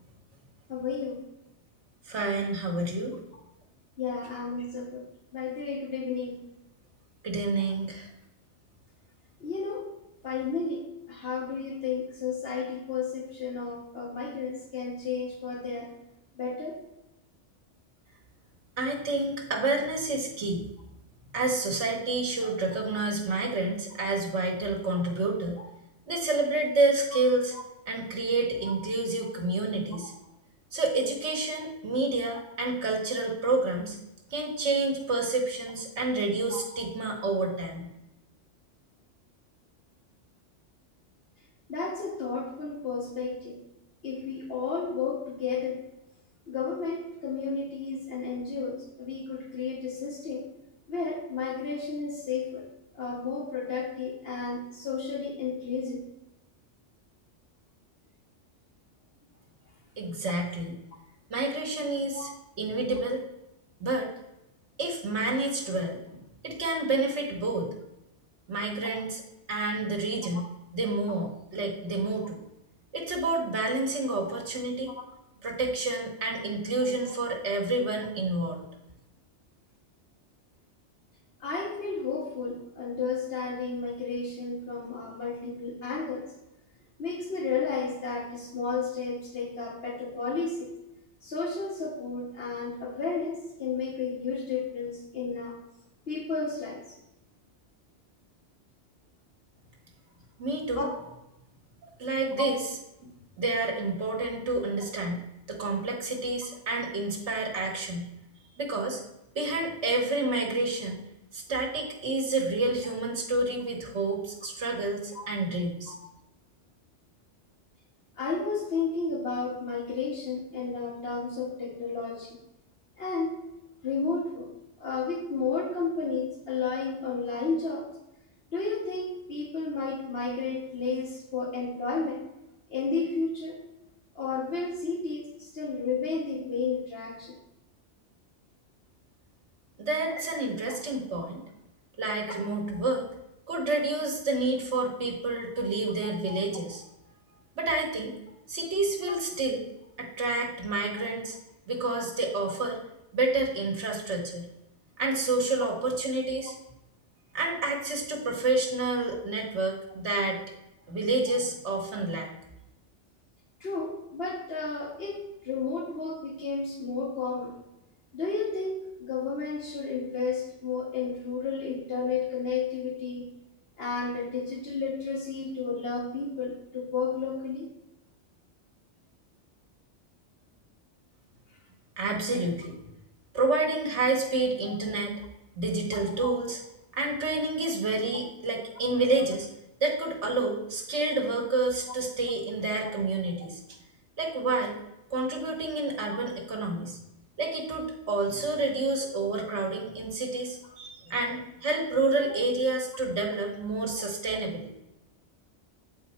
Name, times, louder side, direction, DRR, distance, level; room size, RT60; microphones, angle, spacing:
voice 1, 0.7-1.2 4.0-5.1 5.3-6.4 9.4-9.9 10.2-15.9 16.4-16.8 22.4-22.5 28.6-28.7 29.2-29.3 36.5-36.8 41.7-43.6 44.0-45.8 46.5-50.4 50.9-56.0 62.1-62.3 74.9-75.0 81.4-86.3 87.0-90.7 91.2-95.6 96.1-97.0 100.7-100.9 102.4-102.5 115.1-115.3 115.9-116.0 118.2-122.4 123.0-123.4 123.8-124.5 124.8-127.9 128.5-132.2 132.7-133.6 134.1-137.4 140.7-140.8 144.7-144.8 145.6-145.7 146.0-146.4 163.6-167.6 168.1-173.3 173.8-177.7 184.6-184.8 186.2-186.3 192.8-192.9 196.0-196.2, left 5 dB, 60° left, 0 dB, 1.1 m, -32 dB
voice 2, 2.1-3.2 7.2-8.1 18.8-20.7 21.3-25.6 26.1-27.5 27.9-30.1 30.7-34.0 34.3-37.9 60.0-60.8 61.3-62.3 62.6-63.2 63.8-64.1 64.8-66.2 66.4-67.7 68.5-69.2 69.5-70.5 70.7-72.4 72.9-74.9 75.4-78.6 100.4-100.9 102.0-102.7 103.4-105.2 105.5-108.1 108.6-109.0 109.3-111.0 111.3-115.9 139.8-141.4 142.0-143.0 143.5-146.8 147.5-148.1 148.5-149.6 150.0-151.4 151.7-152.8 153.1-154.5 155.0-156.5 157.3-160.4 160.9-162.3 182.0-182.8 183.3-185.1 185.6-186.6 186.9-189.5 189.8-193.6 194.2-194.8 195.1-197.0 197.4-204.7, right 2 dB, 70° right, 0 dB, 1.6 m, -29 dB
7.5 x 4.6 x 4.3 m, 0.90 s
omnidirectional pair, 1.2 m